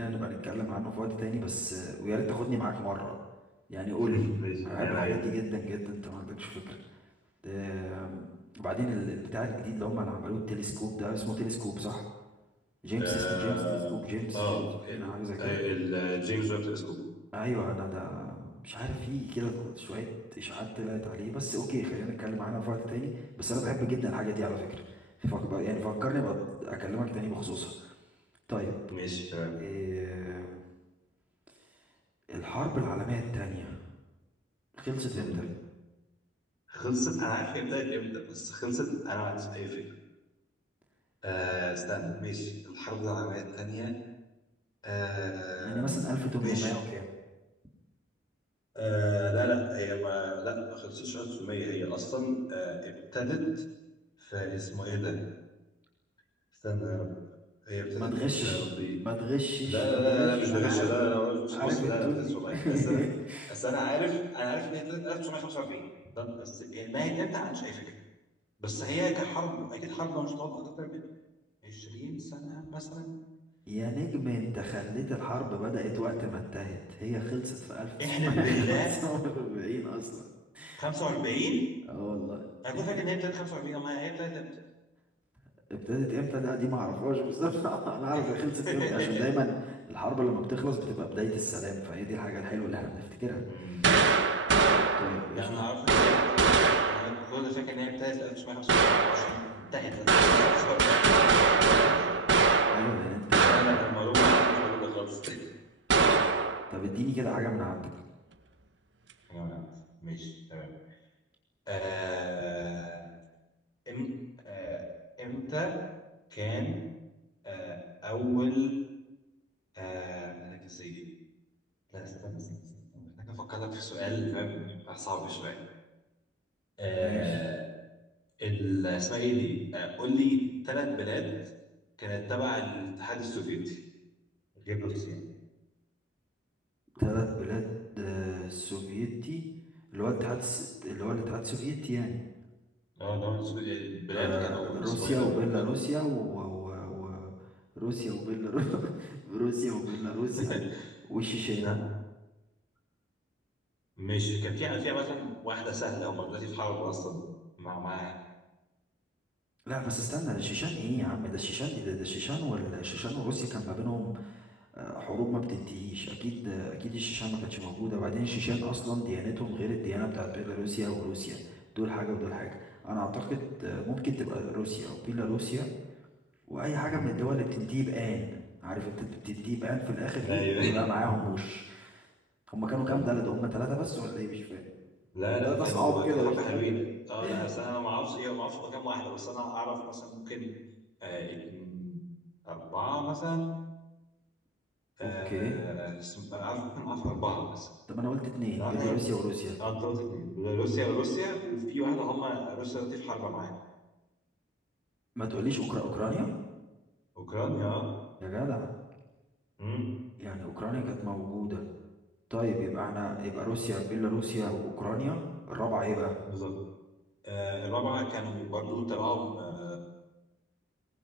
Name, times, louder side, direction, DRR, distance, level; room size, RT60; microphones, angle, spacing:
voice 1, 0.0-3.2 3.7-4.3 4.6-6.8 7.4-8.3 8.5-12.0 12.8-14.6 14.9-15.6 17.3-20.1 20.4-27.9 28.5-28.7 29.6-30.6 32.3-33.8 34.8-35.5 45.6-47.0 58.0-58.6 59.0-60.9 61.5-63.5 73.7-80.2 80.5-80.8 81.9-82.4 82.7-83.0 85.7-93.9 95.0-95.5 102.7-103.8 105.9-106.3 106.7-107.8 127.0-127.4 136.9-137.6 137.9-139.4 139.9-142.2 144.1-147.3 147.8-150.6 151.1-151.7 159.7-175.6 176.5-178.9 179.2-182.1 182.5-184.6 185.4-186.8 187.2-187.5 195.0-195.6 197.9-199.6 205.2-206.3 208.2-208.7 210.2-211.6 212.3-216.1, equal, 10° right, -3 dB, 4.1 m, -33 dB
voice 2, 4.1-5.2 13.0-13.9 14.3-15.0 15.4-17.0 23.6-23.8 28.9-29.6 35.1-35.4 36.7-39.8 41.2-43.9 44.8-46.1 46.4-46.7 48.7-53.6 54.2-55.2 56.6-57.1 57.7-59.0 59.7-63.0 63.5-65.8 66.1-67.9 68.6-71.0 71.6-73.2 78.0-79.0 80.7-81.6 82.6-84.5 88.1-88.3 88.6-89.2 93.5-93.8 95.3-101.2 101.9-102.1 103.5-105.5 107.7-107.8 109.3-109.6 110.0-110.7 111.7-113.2 113.9-114.1 114.4-114.8 115.2-115.8 116.3-116.8 117.4-118.9 119.7-121.0 121.9-122.6 122.9-125.6 126.8-127.6 128.4-131.3 132.0-133.8 134.6-135.2 143.0-145.7 149.8-149.9 150.5-151.0 151.6-151.8 154.0-157.2 157.6-158.1 176.9-177.1 180.2-180.8 181.0-181.2 182.9-183.0 185.1-186.8 187.1-190.5 191.0-192.1 192.4-193.5 195.0-197.7 198.6-199.0 199.6-203.5 207.2-207.9 209.6-209.9 216.3-216.5 217.2-219.8, equal, 20° left, 3 dB, 6.5 m, -33 dB
sound 1, 93.8-95.4 95.9-97.3 98.7-99.5 99.9-105.0 105.2-105.3 105.9-106.7, right 4 dB, 65° right, 1.9 m, -24 dB
26.0 x 21.0 x 9.5 m, 1.0 s
head